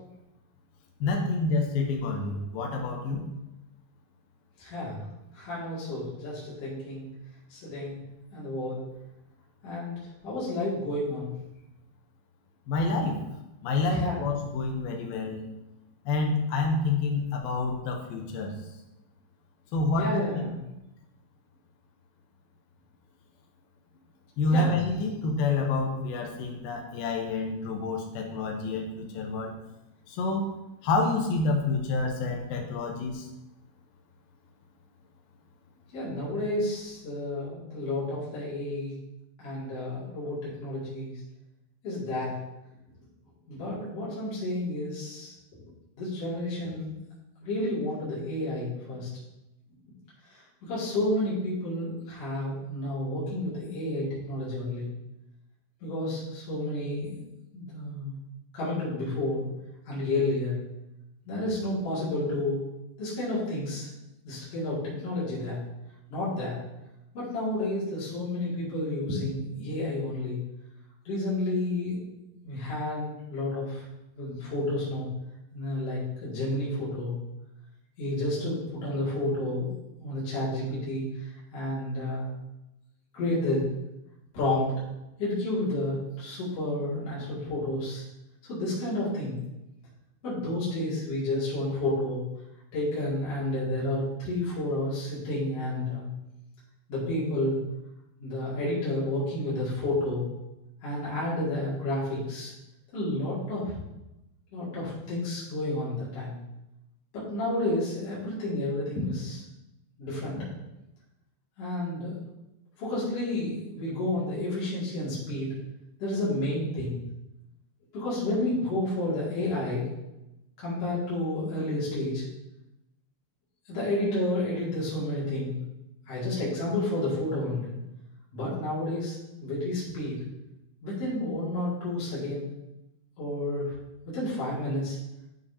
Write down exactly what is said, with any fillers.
Nothing, just sitting only. What about you? Yeah, I'm also just thinking, sitting on the wall, and how was life going on? My life. My life Yeah, was going very well, and I am thinking about the futures. So, what do you yeah, think? You have yeah, anything to tell about we are seeing the A I and robots, technology and future world. So, how you see the futures and technologies? yeah. Nowadays, uh, the lot of the A I and uh, robot technologies is there. But what I'm saying is, this generation really wanted the A I first because so many people have now working with the A I technology only because so many the coming to before and earlier there is no possible to this kind of things, this kind of technology there not there, but nowadays there's so many people using AI only. Recently we had lot of um, photos now, you know, like Gemini photo. You just to put on the photo on the chat GPT and uh, create the prompt, it gives the supernatural photos. So this kind of thing, but those days we just one photo taken and there are three four hours sitting and uh, the people, the editor working with the photo and add the graphics, a lot of lot of things going on that time. But nowadays everything everything is different, and uh, focusedly we go on the efficiency and speed. That is the main thing, because when we go for the AI compared to earlier stage, the editor edit the so many things. I just example for the photo only, but nowadays very speed, within one or two second or within five minutes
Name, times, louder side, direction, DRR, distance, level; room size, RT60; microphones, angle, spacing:
voice 1, 1.0-3.3 12.7-13.2 13.6-15.4 16.1-18.5 19.7-20.4 24.4-29.5 30.1-30.6 30.8-33.3, left 3 dB, 80° left, 1 dB, 2.7 m, -28 dB
voice 2, 4.6-5.0 5.3-7.1 7.5-8.0 8.3-8.8 9.6-11.3 13.9-14.2 19.9-20.6 24.5-24.8 35.9-38.9 39.4-41.1 41.8-42.4 43.5-45.3 46.0-46.9 47.4-49.1 50.3-54.9 55.8-57.2 57.5-58.1 58.5-59.4 59.9-60.6 61.3-62.6 63.0-63.9 64.2-65.6 66.1-66.6 67.1-70.4 71.0-72.0 72.4-73.8 74.1-75.1 75.5-77.1 78.0-79.7 80.0-82.3 83.1-83.7 84.3-84.7 85.2-88.0 88.5-89.3 90.2-92.2 92.7-96.1 96.9-97.6 98.2-100.2 100.8-102.5 102.9-103.8 104.5-106.3 107.1-109.4 110.0-110.5 111.6-112.2 112.8-115.5 116.0-117.0 117.9-119.9 120.6-122.2 123.7-125.5 126.1-127.7 128.3-130.2 130.8-132.4 133.2-133.7 134.0-135.0, left 1 dB, 45° left, -9 dB, 3.0 m, -31 dB
11.0 x 5.4 x 2.8 m, 0.92 s
omnidirectional pair, 4.2 m